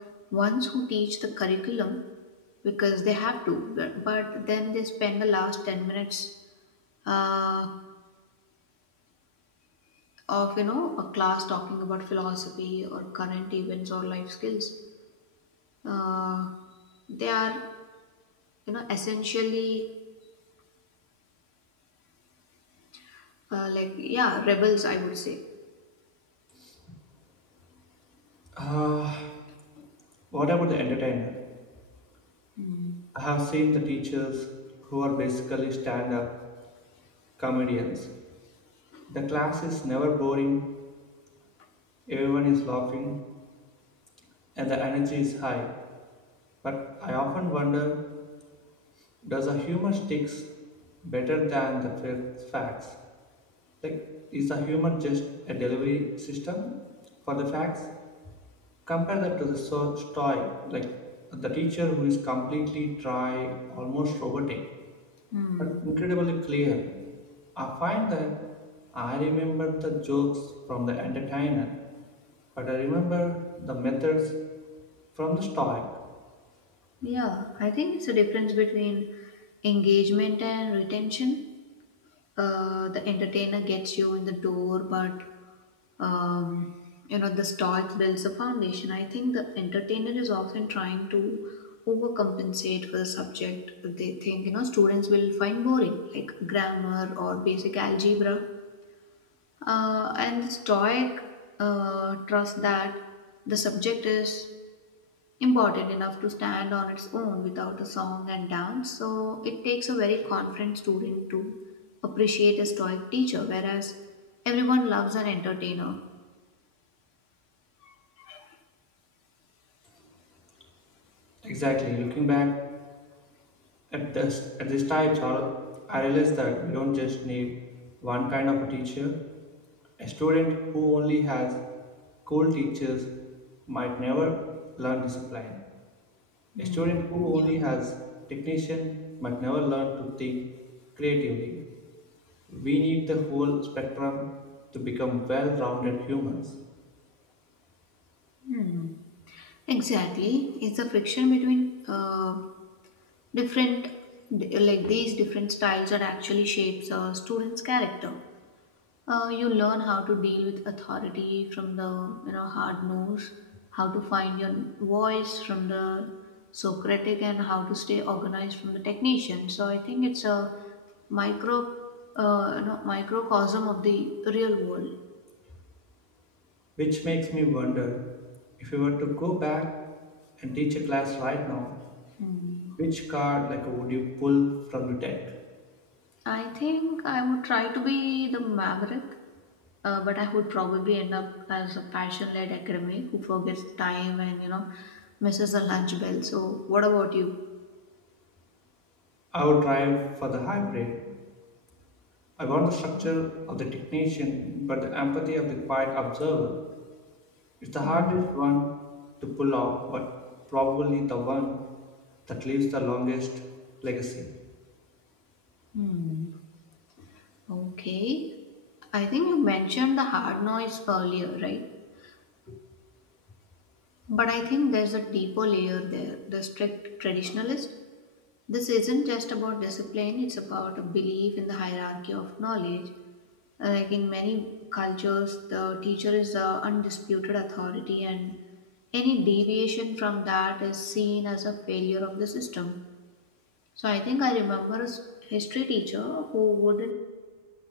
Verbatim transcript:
ones who teach the curriculum because they have to, but but then they spend the last ten minutes uh, of you know a class talking about philosophy or current events or life skills. Uh, they are you know essentially uh, like yeah rebels, I would say. Uh, what about the entertainment? I have seen the teachers who are basically stand up comedians. The class is never boring, everyone is laughing, and the energy is high. But I often wonder, does a humor sticks better than the fa- facts? Like, is the humor just a delivery system for the facts? Compare that to the so- stoic, like the teacher who is completely dry, almost robotic, but incredibly clear. I find that I remember the jokes from the entertainer, but I remember the methods from the stoic. Yeah, I think it's a difference between engagement and retention. Uh, the entertainer gets you in the door, but um, you know the stoic builds the foundation. I think the entertainer is often trying to overcompensate for the subject that they think you know students will find boring, like grammar or basic algebra. Uh, and the stoic uh, trust that the subject is important enough to stand on its own without a song and dance. So it takes a very confident student to appreciate a stoic teacher, whereas everyone loves an entertainer. Exactly. Looking back at this at this time, Charlotte, I realized that we don't just need one kind of a teacher. A student who only has cool teachers might never learn discipline. A student who only has technician might never learn to think creatively. We need the whole spectrum to become well-rounded humans. Exactly, it's a friction between uh, different, like these different styles that actually shapes a student's character. Uh, you learn how to deal with authority from the you know hard nose, how to find your voice from the Socratic, and how to stay organized from the technician. So I think it's a micro, uh, you know, microcosm of the real world. Which makes me wonder, if you were to go back and teach a class right now, which card like would you pull from the deck? I think I would try to be the maverick, uh, but I would probably end up as a passion-led academic who forgets time and you know misses the lunch bell. So what about you? I would try for the hybrid. I want the structure of the technician, but the empathy of the quiet observer. It's the hardest one to pull off, but probably the one that leaves the longest legacy. Okay. I think you mentioned the hard noise earlier, right? But I think there's a deeper layer there. The strict traditionalist. This isn't just about discipline, it's about a belief in the hierarchy of knowledge. Uh, Like in many cultures, the teacher is the undisputed authority, and any deviation from that is seen as a failure of the system. So I think I remember a s- history teacher who wouldn't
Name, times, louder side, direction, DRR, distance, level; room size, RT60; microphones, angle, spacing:
voice 1, 0.3-2.0 2.6-6.3 7.0-7.7 10.3-14.7 15.8-16.5 17.1-17.6 18.7-19.9 22.9-23.2 23.5-25.4 29.8-29.9 32.6-33.0 38.9-39.1 65.3-65.8 77.0-79.3 79.6-81.4 82.4-85.1 86.0-86.7 87.1-98.4 99.6-101.1 101.6-102.9 103.5-104.5 105.4-111.6 112.0-113.9 114.5-116.0 117.9-118.5 136.5-137.0 137.3-137.6 148.4-148.9 149.3-152.4 153.3-153.9 154.3-158.2 159.1-163.3 163.7-166.1 166.5-170.5 171.1-171.7 172.2-174.9 182.2-182.8 186.3-189.1 189.8-197.3 202.9-203.1 207.8-208.3 215.7-216.3 217.5-218.3 218.9-221.6 224.1-227.7 228.5-232.8 233.6-238.3 238.9-242.7 243.8-246.9, left 5 dB, 70° left, 8 dB, 1.1 m, -27 dB
voice 2, 28.6-29.3 30.3-31.3 33.1-34.5 34.8-36.2 37.4-38.1 39.1-40.6 42.1-43.2 44.6-45.7 46.6-48.0 49.2-50.4 51.0-52.2 52.5-52.9 53.8-54.0 54.3-55.2 55.5-56.7 57.3-57.7 58.9-60.8 61.3-64.6 65.6-67.0 67.6-68.3 68.9-71.7 72.6-74.3 75.2-75.8 121.4-122.5 123.9-125.5 125.9-127.5 128.0-129.1 130.0-131.5 132.3-133.0 133.7-134.4 134.8-135.6 136.6-137.9 138.3-138.9 139.2-140.4 141.0-141.6 142.5-144.2 144.7-146.4 176.8-178.0 178.6-179.6 180.4-181.7 182.8-185.2 199.3-200.0 200.2-201.1 202.4-206.6 207.7-208.7 209.2-210.0 210.5-211.5 212.3-213.3 213.8-214.3, left 2 dB, ahead, -2 dB, 2.4 m, -27 dB
11.0 x 6.1 x 7.4 m, 1.5 s
omnidirectional pair, 1.3 m